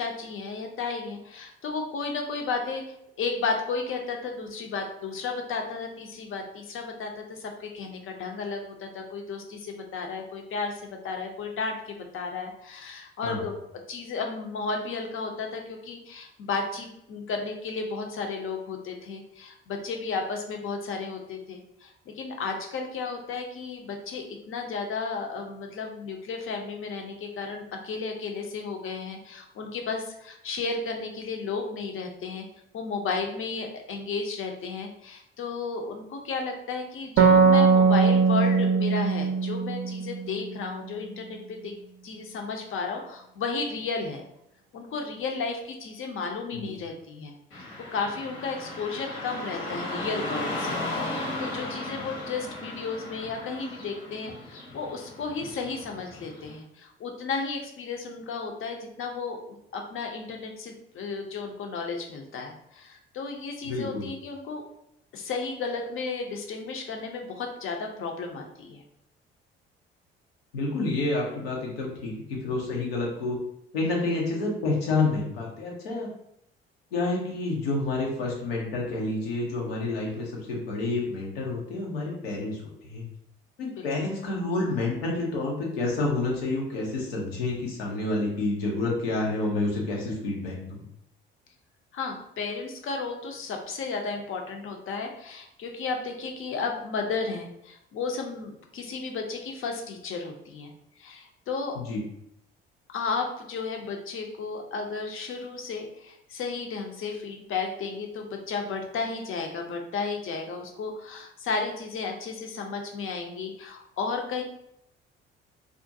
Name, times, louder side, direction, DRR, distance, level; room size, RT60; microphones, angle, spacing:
voice 1, 0.0-2.8 3.2-13.6 13.9-32.5 32.7-41.8 42.0-44.3 44.7-47.7 47.9-50.8 51.1-64.6 65.1-68.8 83.8-83.9 91.9-100.7 101.0-101.8 102.9-114.4, left 4 dB, 45° left, 3 dB, 0.6 m, -33 dB
sound 1, 37.2-40.7, right 5 dB, 45° right, 0.4 m, -21 dB
Car passing by / Traffic noise roadway noise, 47.5-56.5, left 2 dB, 70° left, 1.0 m, -36 dB
voice 2, 63.7-64.0 70.5-73.4 73.7-76.1 76.9-83.0 83.6-90.7 101.7-102.0, left 2 dB, 85° left, -2 dB, 0.7 m, -29 dB
2.4 x 2.1 x 2.6 m, 0.77 s
hypercardioid pair, 50°, 29 cm